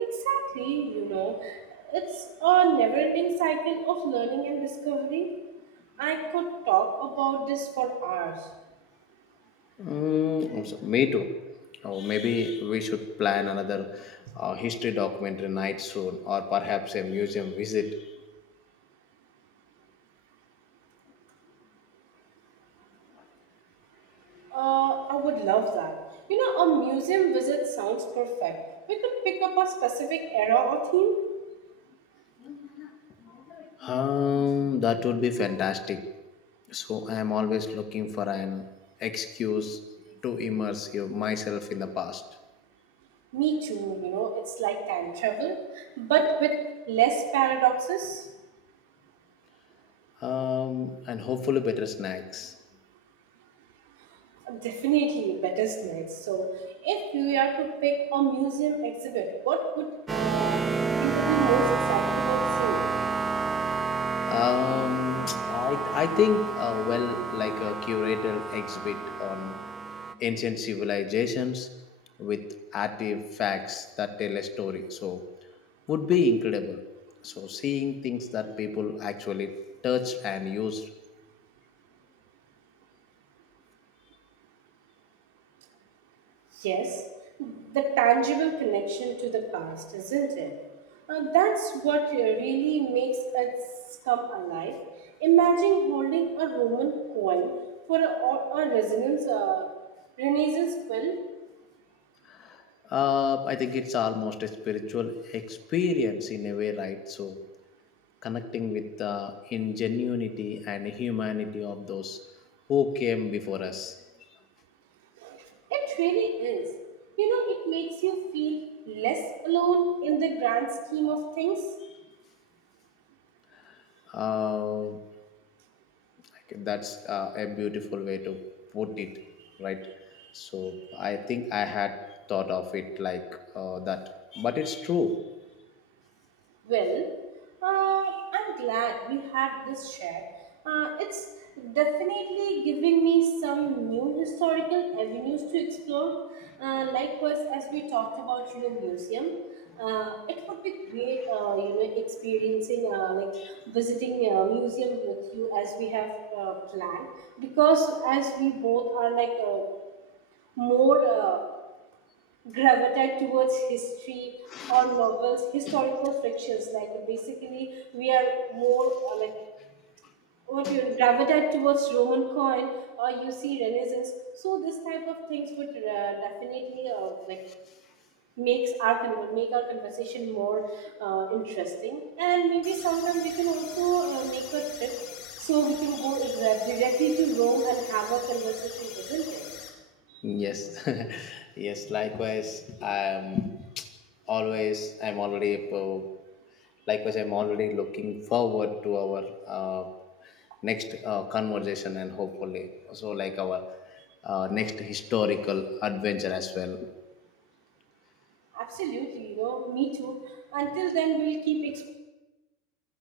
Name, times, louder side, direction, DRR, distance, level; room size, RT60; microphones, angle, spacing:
voice 1, 0.0-1.6 1.8-5.3 6.0-8.5 24.5-25.9 26.3-28.6 28.9-31.2 43.3-46.6 46.9-48.3 54.5-56.5 56.8-60.6 61.0-62.8 86.5-87.0 87.4-90.5 91.1-93.5 94.1-94.7 95.2-97.5 97.9-99.7 100.2-101.2 115.2-115.4 115.7-116.7 117.2-121.6 130.2-130.3 130.9-131.0 136.6-137.1 137.6-140.2 140.6-141.2 141.6-149.3 149.8-157.0 157.4-159.7 160.6-161.4 162.4-164.3 164.7-167.7 167.9-169.3 170.5-172.7 173.0-174.1 174.4-177.4 178.4-184.9 185.4-189.4 208.5-210.1 210.5-211.9, right 7 dB, 80° right, 4 dB, 5.4 m, -26 dB
voice 2, 9.8-11.3 11.8-18.1 24.3-24.5 32.4-32.9 33.2-36.0 36.7-38.6 39.0-39.8 40.2-42.2 50.2-52.5 64.3-69.5 70.2-71.7 72.2-72.4 72.7-75.2 75.9-76.8 77.2-79.5 79.8-80.9 102.3-107.4 108.2-112.2 112.7-114.0 123.5-123.8 124.1-125.0 126.5-128.4 128.7-129.1 129.6-129.8 130.3-132.0 132.3-133.2 133.5-134.0 134.3-135.2 153.4-153.5 155.0-155.1 164.5-164.8 165.7-165.8 170.6-170.8 188.9-189.1 190.2-193.9 194.3-196.1 196.9-199.9 200.2-200.3 200.6-203.6 203.9-206.9, left 7 dB, 30° left, 8 dB, 2.7 m, -29 dB
sound 1, 60.1-70.1, right 4 dB, 10° right, 1.2 m, -30 dB
sound 2, 182.6-189.7, left 10 dB, 60° left, 5.3 m, -43 dB
28.5 x 23.5 x 7.4 m, 1.1 s
supercardioid pair, 170°, 0 cm